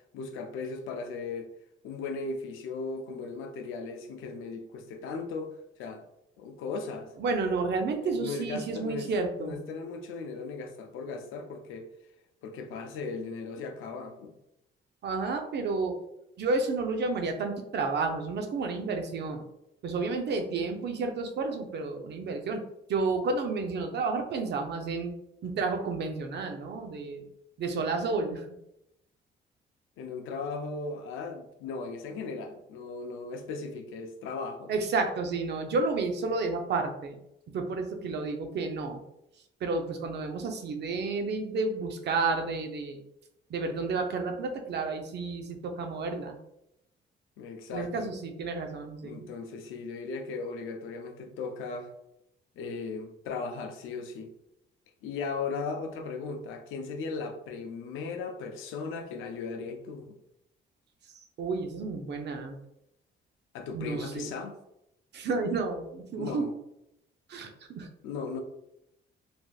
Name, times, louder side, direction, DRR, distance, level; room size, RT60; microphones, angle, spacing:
voice 1, 0.1-1.5 1.8-5.5 5.8-6.0 6.4-7.1 8.0-9.1 9.4-11.9 12.4-14.3 30.0-34.7 47.4-48.1 49.0-51.9 52.6-54.3 55.0-60.1 63.5-64.6 66.1-66.5 68.0-68.4, left 4 dB, 85° left, 4 dB, 0.5 m, -37 dB
voice 2, 7.2-9.6 15.0-16.0 16.4-19.4 19.8-22.6 22.9-25.1 25.4-27.3 27.6-28.4 34.7-37.1 37.5-39.0 39.6-43.0 43.5-46.4 47.7-49.3 61.4-62.6 63.7-64.3 65.1-66.5 67.3-67.9, right 3 dB, 60° right, 5 dB, 0.6 m, -31 dB
3.3 x 2.5 x 2.3 m, 0.82 s
cardioid pair, 90°, 20 cm